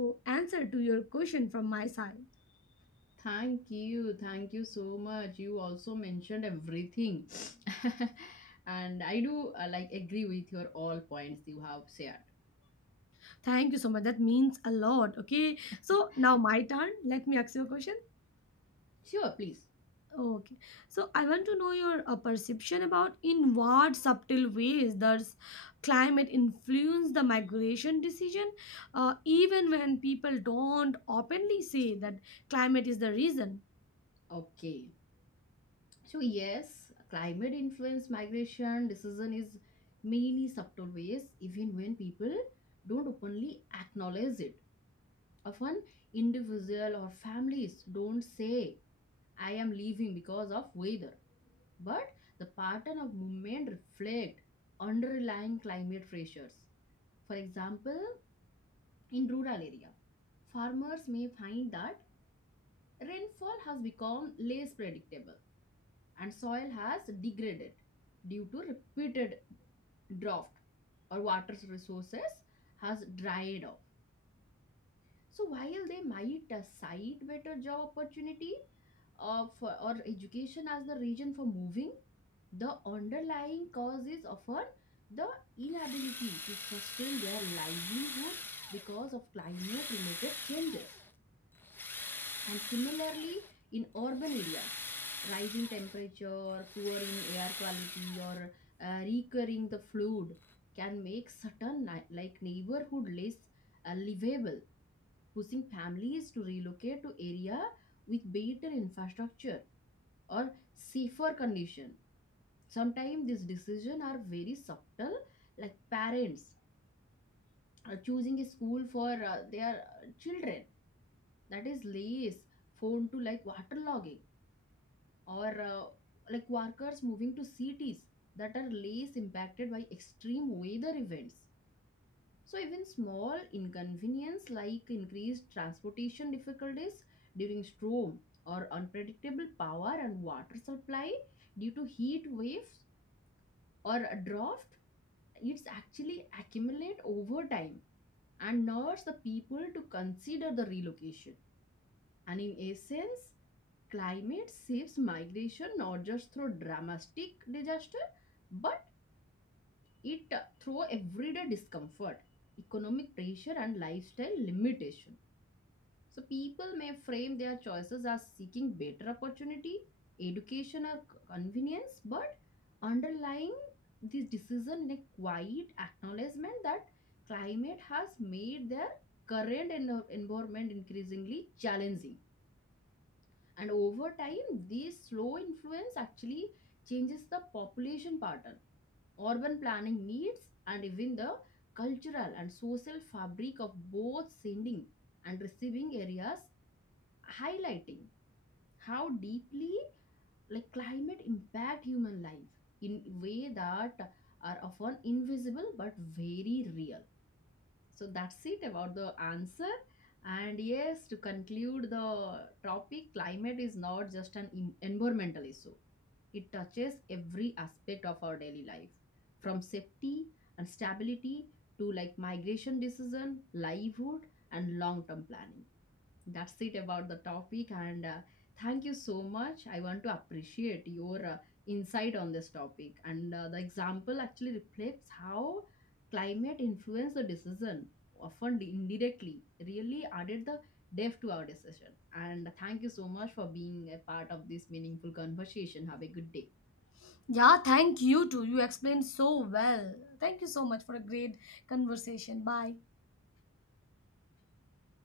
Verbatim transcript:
answer to your question from my side. Thank you. Thank you so much. You also mentioned everything. And I do uh, like agree with your all points you have shared. Thank you so much. That means a lot. Okay. So now my turn. Let me ask you a question. Sure, please. Okay. So I want to know your uh, perception about in what subtle ways does climate influence the migration decision, uh, even when people don't openly say that climate is the reason. Okay. So yes, climate influence migration decision is many subtle ways, even when people don't openly acknowledge it. Often, individual or families don't say, "I am leaving because of weather," but the pattern of movement reflect underlying climate pressures. For example, in rural area, farmers may find that rainfall has become less predictable and soil has degraded due to repeated drought or water resources has dried up. So while they might uh, cite better job opportunity of or education as the reason for moving, the underlying cause is often the inability to sustain their livelihood because of climate related changes. And similarly, in urban areas, rising temperature, poor in air quality, or uh, recurring the flood can make certain ni- like neighborhood less uh, livable, pushing families to relocate to area with better infrastructure or safer condition. Sometimes these decisions are very subtle, like parents are choosing a school for uh, their uh, children that is less phone to like waterlogging, or uh, like workers moving to cities that are less impacted by extreme weather events. So even small inconvenience like increased transportation difficulties during storm or unpredictable power and water supply due to heat waves or a drought, it's actually accumulate over time and nudge the people to consider the relocation. And in essence, climate saves migration not just through dramatic disaster, but it uh, through everyday discomfort, economic pressure, and lifestyle limitation. So people may frame their choices as seeking better opportunity, education, or c- convenience, but underlying this decision in a quiet acknowledgement that climate has made their current en- environment increasingly challenging. And over time, this slow influence actually changes the population pattern, urban planning needs, and even the cultural and social fabric of both sending and receiving areas, highlighting how deeply like climate impact human life in way that are often invisible but very real. So that's it about the answer. And yes, to conclude the topic, climate is not just an em- environmental issue, it touches every aspect of our daily life, from safety and stability to like migration decision, livelihood, and long term planning. That's it about the topic. And uh, thank you so much. I want to appreciate your uh, insight on this topic. And uh, the example actually reflects how climate influence the decision, often indirectly, really added the depth to our decision. And thank you so much for being a part of this meaningful conversation. Have a good day. Yeah, thank you too. You explained so well. Thank you so much for a great conversation. Bye.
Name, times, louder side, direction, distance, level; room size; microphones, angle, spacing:
voice 1, 0.0-2.2 13.2-18.0 20.1-33.6 247.0-252.8, left 3 dB, 70° left, 0.8 m, -30 dB
voice 2, 3.2-12.2 15.9-16.4 19.0-19.6 31.8-31.9 34.3-34.9 36.0-39.6 40.0-42.5 42.8-44.5 45.4-48.8 49.4-51.1 51.8-54.3 54.8-56.6 57.3-58.2 59.1-59.9 60.5-62.0 63.0-65.4 66.2-67.7 68.2-69.4 70.1-70.5 71.1-72.4 72.8-73.8 75.3-78.6 79.2-82.0 82.5-84.7 85.1-88.4 88.7-90.9 92.4-94.7 95.2-100.4 100.7-103.4 103.8-104.6 105.4-107.8 108.1-109.6 110.3-112.0 112.7-115.3 115.6-116.4 117.8-120.7 121.5-122.4 122.8-124.2 125.3-125.9 126.3-128.0 128.4-131.3 132.5-137.0 137.3-138.2 138.5-141.3 141.6-142.8 143.8-144.6 145.3-147.8 148.4-151.3 152.3-153.2 153.9-158.1 158.5-158.8 160.0-162.2 162.7-165.2 166.1-169.8 170.2-172.4 172.8-173.7 174.0-176.9 177.3-179.0 179.3-182.2 183.6-186.5 186.9-188.6 189.2-190.4 190.7-191.5 191.8-194.8 195.2-196.4 197.2-198.1 198.8-199.9 200.5-202.5 202.8-204.1 204.4-207.0 208.0-215.7 216.3-218.9 219.4-220.3 220.6-221.5 221.8-224.3 224.5-225.6 226.3-228.3 228.6-231.4 231.7-235.7 236.1-237.9 238.2-240.6 240.9-246.4, left 2 dB, 40° left, 0.9 m, -39 dB
sound 1, 85.6-89.1 89.5-91.1 91.6-93.5 94.0-96.0 96.5-98.6 99.7-99.8 100.4-100.5, left 3 dB, 10° left, 0.5 m, -43 dB
9.5 x 5.3 x 2.4 m
head